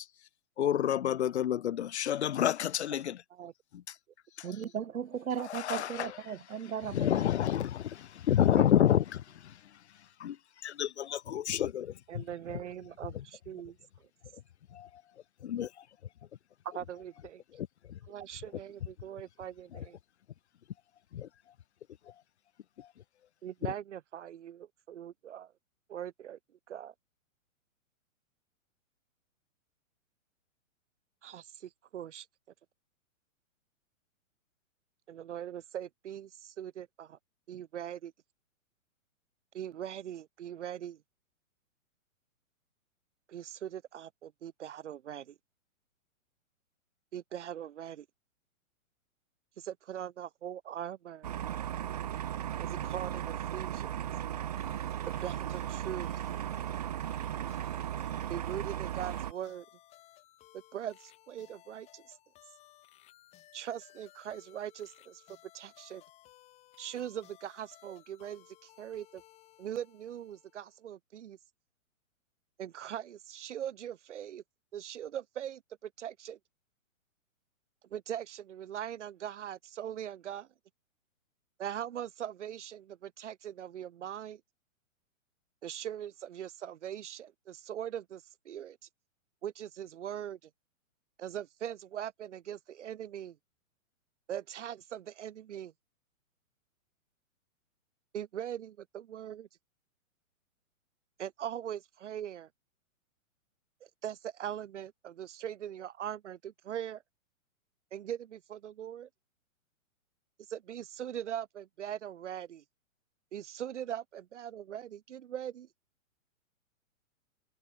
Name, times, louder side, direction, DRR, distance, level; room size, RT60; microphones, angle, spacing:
voice 1, 0.6-3.2 5.5-6.1 6.9-9.5 10.2-10.4 10.6-12.2 14.7-14.9 15.4-15.7 17.6-18.0 19.7-19.8 21.1-21.3 22.8-22.9, left 10 dB, 50° left, 1.4 m, -29 dB
voice 2, 4.4-7.2, right 8 dB, 90° right, 3.3 m, -36 dB
voice 3, 12.1-13.8 16.7-17.4 18.1-20.0 23.4-25.5 25.9-26.4 26.7-26.9 31.2-32.3 35.1-37.2 37.5-38.1 39.5-41.0 43.3-45.3 47.1-48.0 49.6-51.3 52.6-53.9 55.1-56.1 58.3-59.6 60.5-62.0 63.5-65.2 65.5-66.0 66.8-69.2 69.6-71.4 72.6-74.4 74.7-76.4 77.9-80.5 81.6-84.4 85.6-88.8 89.4-90.4 91.2-93.4 94.3-95.7 98.1-99.5 101.2-102.5 104.0-107.0 107.9-109.1 110.5-112.6 113.3-115.7, right 10 dB, 55° right, 1.3 m, -41 dB
sound 1, 51.2-59.3, right 11 dB, 30° right, 0.7 m, -36 dB
Nichols Electronics Omni Music Box - The Peddler, 54.6-70.7, left 15 dB, 15° left, 3.1 m, -59 dB
open air
hypercardioid pair, 170°, 41 cm